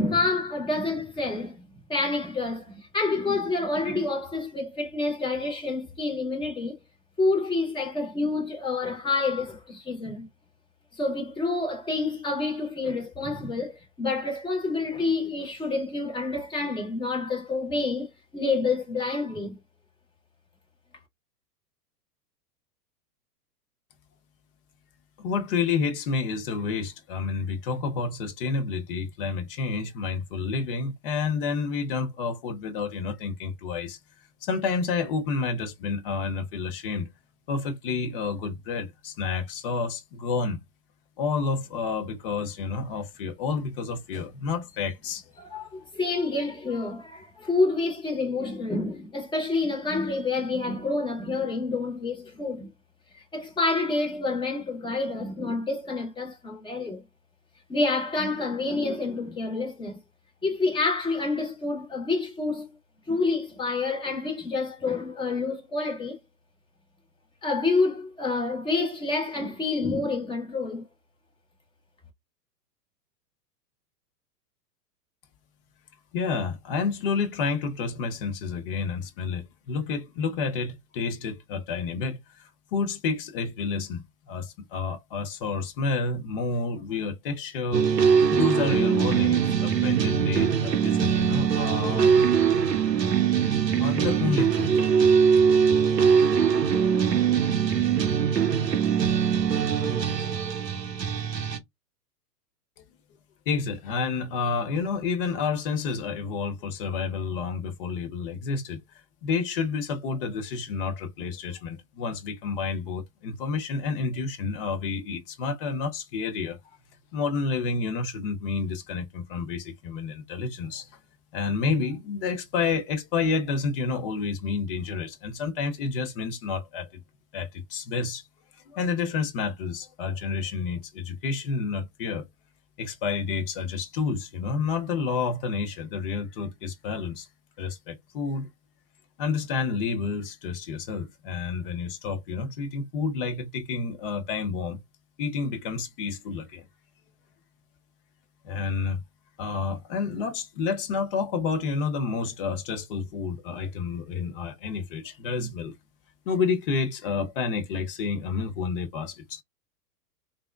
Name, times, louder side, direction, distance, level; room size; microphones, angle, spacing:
voice 1, 0.0-1.6 1.9-6.8 7.2-10.3 10.9-19.6 45.4-52.7 53.1-57.0 57.7-60.0 60.4-62.8 63.1-66.2 67.4-70.9, left 3 dB, 10° left, 0.9 m, -28 dB
voice 2, 25.2-34.0 34.4-37.1 37.5-40.6 41.2-45.2 76.1-87.9 88.3-92.2 93.8-94.7 103.5-108.8 109.2-116.6 117.1-120.9 121.3-126.9 127.3-128.2 128.7-132.2 132.8-137.3 137.6-138.5 139.2-144.8 145.2-146.6 148.4-149.0 149.4-155.7 156.3-159.4, left 5 dB, 35° left, 0.7 m, -29 dB
sound 1, 87.7-101.6, right 7 dB, 90° right, 0.6 m, -22 dB
3.4 x 2.5 x 2.2 m
figure-of-eight pair, 105°, 48 cm